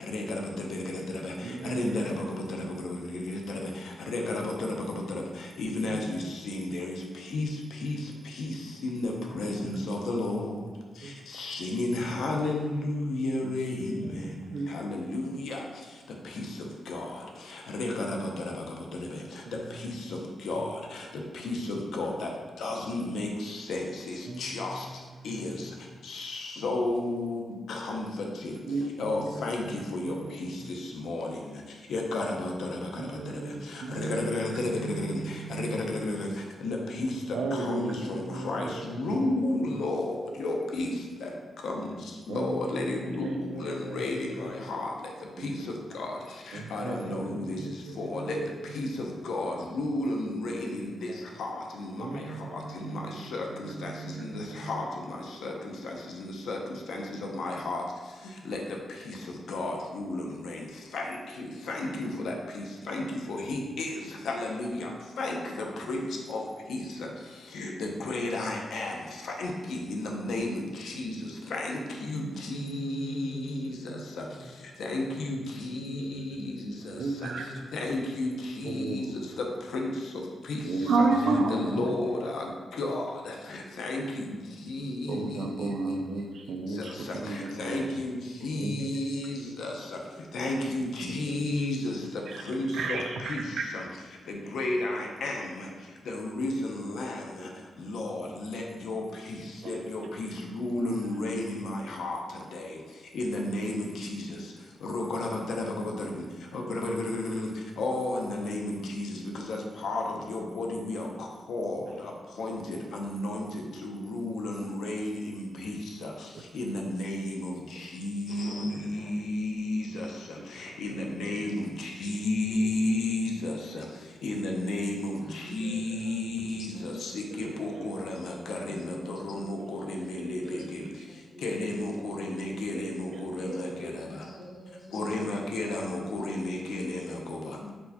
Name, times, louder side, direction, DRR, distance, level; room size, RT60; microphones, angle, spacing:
voice 1, 0.0-28.7 29.0-48.4 48.7-77.3 77.7-80.9 81.5-86.0 86.7-93.8 94.3-134.3 134.9-137.6, left 2 dB, 75° left, 0 dB, 0.5 m, -33 dB
voice 2, 1.4-2.0 5.9-6.0 9.3-9.8 11.0-11.2 11.9-12.0 13.4-13.6 14.0-15.0 19.4-19.9 24.3-24.9 25.1-25.7 28.7-30.7 33.0-36.0 37.3-39.3 41.8-41.9 42.3-44.6 45.4-45.5 46.5-48.8 51.1-51.2 52.0-53.2 53.5-54.7 72.1-74.1 74.4-74.5 76.0-76.2 76.8-77.7 78.6-79.2 80.6-81.9 85.1-87.8 88.6-88.9 91.3-91.6 92.3-93.6 99.6-100.1 106.7-106.8 111.9-112.0 114.7-114.8 117.2-117.4 117.7-117.9 121.2-121.4 127.3-127.9 129.9-131.0 132.7-132.8 133.1-133.7, right 3 dB, 65° right, 3 dB, 0.3 m, -35 dB
voice 3, 118.3-119.1 120.4-121.0 121.3-121.4 121.8-122.0 122.5-122.7 123.9-124.5 125.1-126.0 126.4-126.8 127.3-127.4 127.7-127.9 128.6-129.4 129.8-130.0 130.4-130.6 131.3-131.7 132.0-132.1 133.4-133.5 133.8-135.2 137.6-137.7, left 1 dB, 15° left, -4 dB, 0.7 m, -47 dB
4.3 x 2.1 x 2.7 m, 1.4 s
wide cardioid pair, 160°, 0 cm